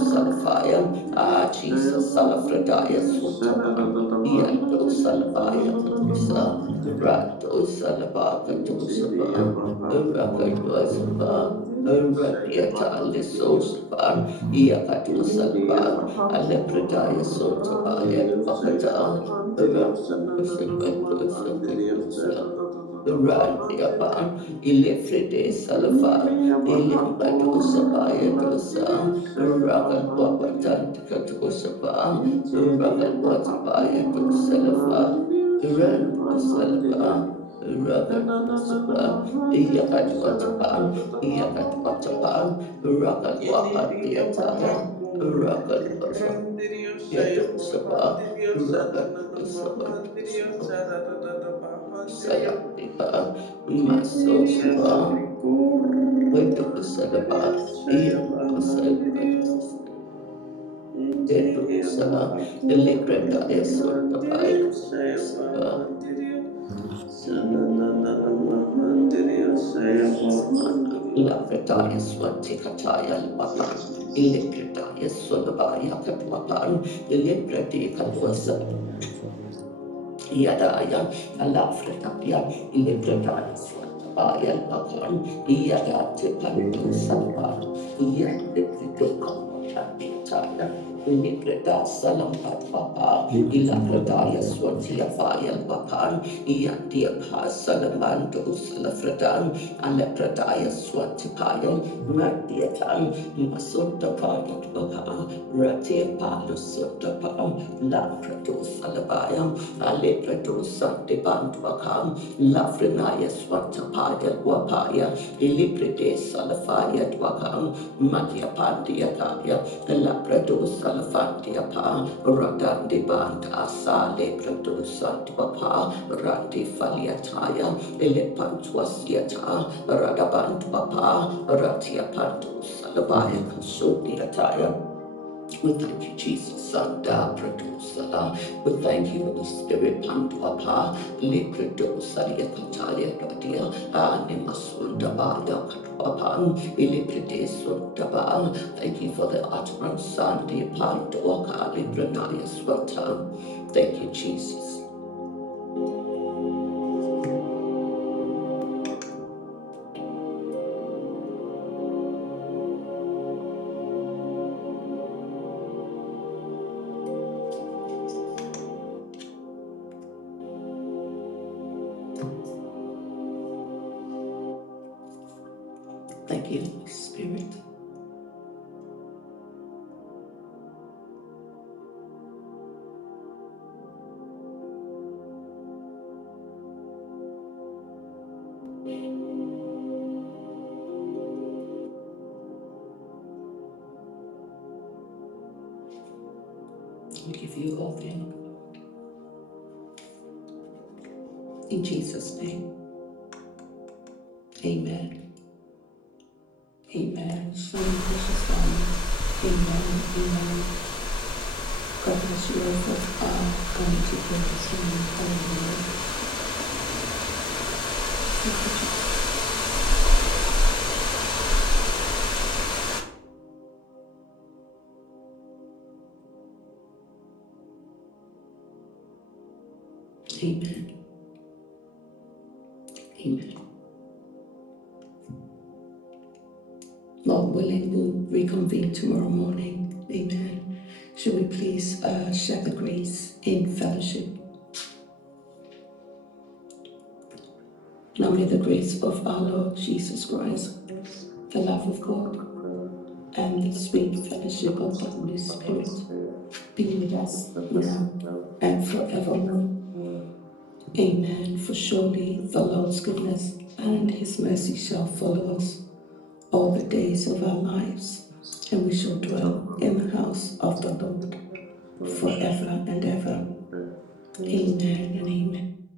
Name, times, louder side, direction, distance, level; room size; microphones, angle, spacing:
voice 1, 0.0-7.2 8.5-13.8 15.1-24.2 25.7-30.8 32.1-37.2 38.1-42.3 43.4-45.5 45.8-52.6 53.9-57.6 57.9-59.6 60.9-66.4 67.1-71.4 73.2-73.7 74.0-74.4 249.4-249.5 250.3-250.6 250.9-251.2 252.1-252.2 252.6-252.9 254.3-254.4 254.8-255.0 255.5-256.3 257.5-258.0 258.2-258.5 259.9-260.2 262.7-262.8 263.8-264.2 267.4-267.5 268.4-268.6 269.4-269.8 271.5-271.6 272.0-272.5 273.7-273.9 274.4-274.7, right 3 dB, 90° right, 0.5 m, -25 dB
voice 2, 1.2-1.8 2.2-2.4 2.7-3.0 4.3-4.4 6.3-6.5 7.0-7.2 7.5-8.3 9.9-10.3 10.7-10.8 11.2-11.4 11.9-12.1 12.5-12.9 13.4-13.6 14.0-14.1 14.5-14.8 15.4-15.9 16.4-17.5 18.1-18.2 18.8-19.2 19.6-19.9 23.1-23.4 23.8-24.3 24.7-26.1 26.7-27.0 27.5-27.6 28.0-28.3 28.9-29.1 29.4-29.8 30.2-30.3 30.6-30.8 31.4-31.5 31.9-32.2 32.5-32.9 33.2-33.4 33.8-33.9 34.9-35.1 35.6-35.9 36.6-36.7 37.0-37.2 37.8-38.0 39.0-39.1 39.5-40.0 40.7-40.9 41.2-41.4 42.3-42.5 42.8-43.1 43.5-43.8 44.6-44.8 45.2-45.5 47.1-47.4 47.9-48.1 48.5-48.6 48.9-49.0 52.3-52.4 53.1-53.2 53.7-53.9 54.3-54.4 54.8-55.1 56.3-56.4 57.9-58.1 58.8-58.9 61.3-61.4 62.1-62.2 62.7-63.2 63.5-63.6 64.4-64.5 71.2-71.3 71.7-71.8 72.8-72.9 74.2-74.3 75.3-75.7 76.7-76.8 77.1-77.9 78.2-78.3 80.3-81.0 81.4-81.6 82.3-82.4 82.7-83.2 84.2-84.5 85.1-85.2 85.5-86.0 86.4-86.5 88.0-88.3 89.0-89.1 90.3-90.4 91.1-91.2 91.7-92.1 92.7-94.7 96.0-96.1 96.5-96.7 96.9-97.1 98.0-98.1 99.2-99.5 99.8-100.0 100.5-100.6 101.4-101.8 102.1-102.3 102.6-103.1 103.4-103.5 103.7-103.9 104.2-104.3 105.5-106.0 107.4-107.5 107.9-108.0 109.4-109.5 109.8-110.1 110.5-110.6 111.2-111.3 112.4-112.6 112.9-113.1 113.9-114.0 114.5-115.1 115.4-115.6 116.0-116.1 116.7-117.7 118.0-118.2 118.6-118.7 119.0-119.6 119.9-120.4 121.1-121.2 121.8-122.7 123.1-123.2 123.9-124.3 125.7-125.8 126.2-126.6 127.6-127.7 128.0-128.1 128.7-129.2 129.5-129.6 130.0-130.4 131.0-131.2 131.6-131.7 133.1-133.2 133.8-133.9 134.4-134.7 135.6-135.7 136.3-136.4 136.7-137.2 138.1-138.2 138.8-139.0 139.8-140.2 140.7-140.9 141.2-141.4 143.9-144.2 145.2-145.6 146.3-146.5 146.8-146.9 148.3-148.5 150.2-150.3 150.8-151.0 151.2-151.4 152.7-152.8 153.8-153.9 155.8-155.9 157.6-157.8 201.7-201.8 204.6-204.8 206.9-207.0 207.7-208.0 209.4-210.5 212.5-213.0 213.2-213.5 213.8-214.0 214.3-214.4 214.7-214.9 215.2-215.3 215.7-215.8 230.4-230.5 237.3-239.8 240.1-240.6 241.3-241.8 242.0-242.6 242.8-243.0 243.5-244.0 248.2-248.8 249.3-250.0 251.5-251.8 252.1-252.3 253.4-253.6 253.9-254.1 254.8-254.9 255.3-255.4 255.7-255.8 256.8-257.3 257.7-258.0 258.6-258.8 259.1-259.7 261.0-261.6 261.9-262.9 263.2-263.4 263.8-264.1 264.4-264.6 264.9-265.6 266.5-266.7 267.0-267.1 267.4-267.8 268.7-269.5 269.8-270.3 270.6-270.7 271.0-271.2 272.4-273.4 274.5-275.6, left 1 dB, 70° left, 0.6 m, -22 dB
voice 3, 6.0-6.4 6.7-7.1 9.4-9.7 10.2-10.5 10.9-11.2 14.1-14.8 18.0-18.1 20.7-20.8 66.7-67.0 71.7-72.2 78.3-79.6 82.8-83.3 86.6-87.5 93.3-94.5 102.0-102.1 133.1-133.4 137.1-137.5 144.9-145.2 151.9-152.0, right 3 dB, 35° right, 0.3 m, -28 dB
sound 1, 207.7-223.0, left 1 dB, 25° left, 0.5 m, -25 dB
5.8 x 2.3 x 3.9 m
head